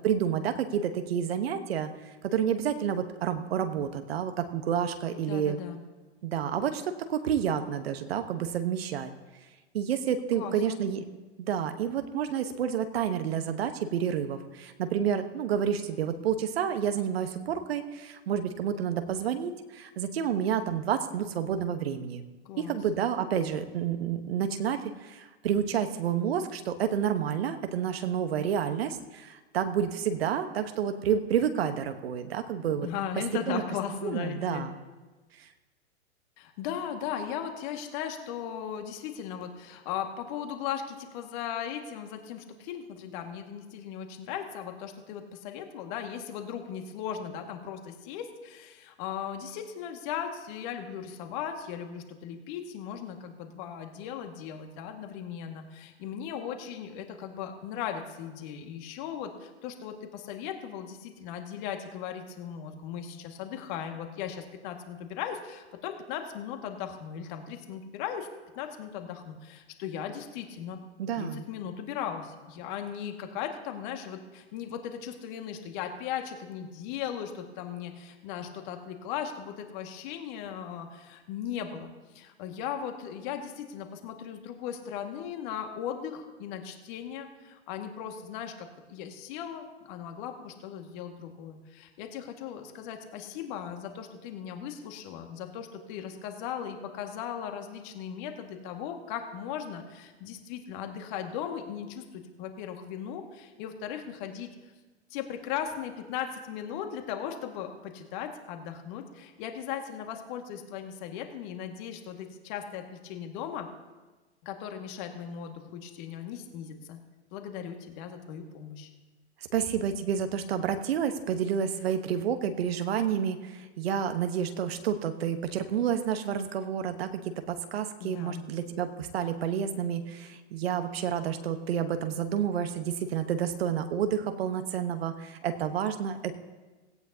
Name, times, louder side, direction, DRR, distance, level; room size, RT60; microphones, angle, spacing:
voice 1, 0.0-1.9 2.2-5.6 6.2-9.1 9.7-11.0 11.4-22.2 22.6-32.9 33.5-33.6 34.0-34.7 35.4-35.5 71.0-71.4 119.5-136.3, right 8 dB, 60° right, 8 dB, 1.2 m, -29 dB
voice 2, 5.1-5.8 10.4-10.8 22.5-22.8 32.8-34.7 36.4-68.3 68.5-70.8 71.1-104.5 105.1-113.7 114.4-117.0 117.3-118.9 128.0-128.4, left 8 dB, 45° left, 5 dB, 1.9 m, -37 dB
17.5 x 16.5 x 2.8 m, 1.2 s
figure-of-eight pair, 105°, 35 cm